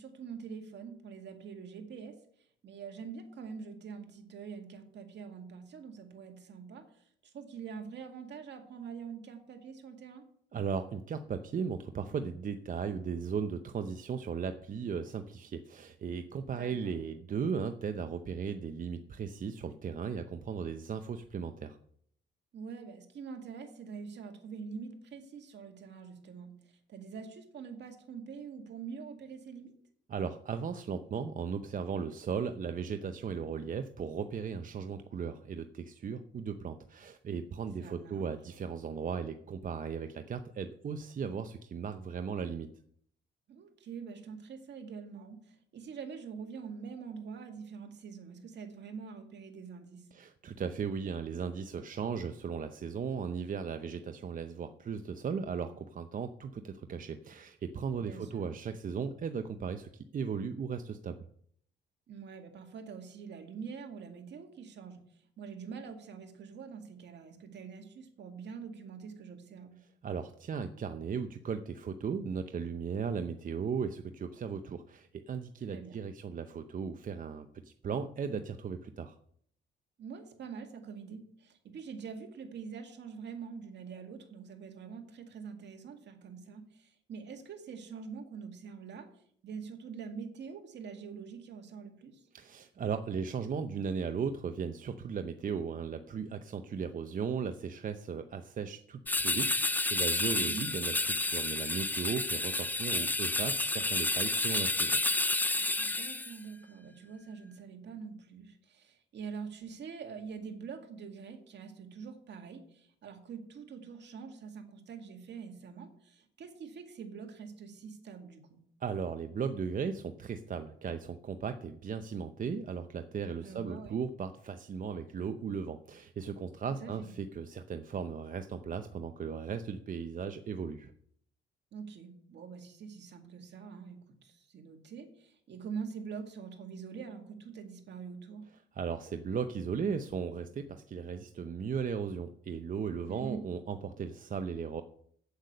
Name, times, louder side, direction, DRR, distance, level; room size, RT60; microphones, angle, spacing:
voice 1, 0.0-2.2 2.6-10.3 16.5-16.9 22.5-26.5 26.9-29.7 37.8-38.3 43.5-50.1 58.0-58.5 62.1-69.8 75.7-76.0 80.0-89.1 89.4-92.2 100.3-100.7 105.8-118.6 123.4-124.0 126.8-127.1 131.7-138.5 143.1-143.4, right 6 dB, 60° right, 4 dB, 2.1 m, -45 dB
voice 2, 10.5-21.8 30.1-42.7 50.1-61.2 70.0-79.2 92.3-105.0 118.8-130.9 138.7-144.8, right 6 dB, 45° right, 8 dB, 0.7 m, -37 dB
sound 1, 99.1-106.4, left 2 dB, 10° left, 0.4 m, -30 dB
8.2 x 8.0 x 6.7 m, 0.63 s
cardioid pair, 90°, 20 cm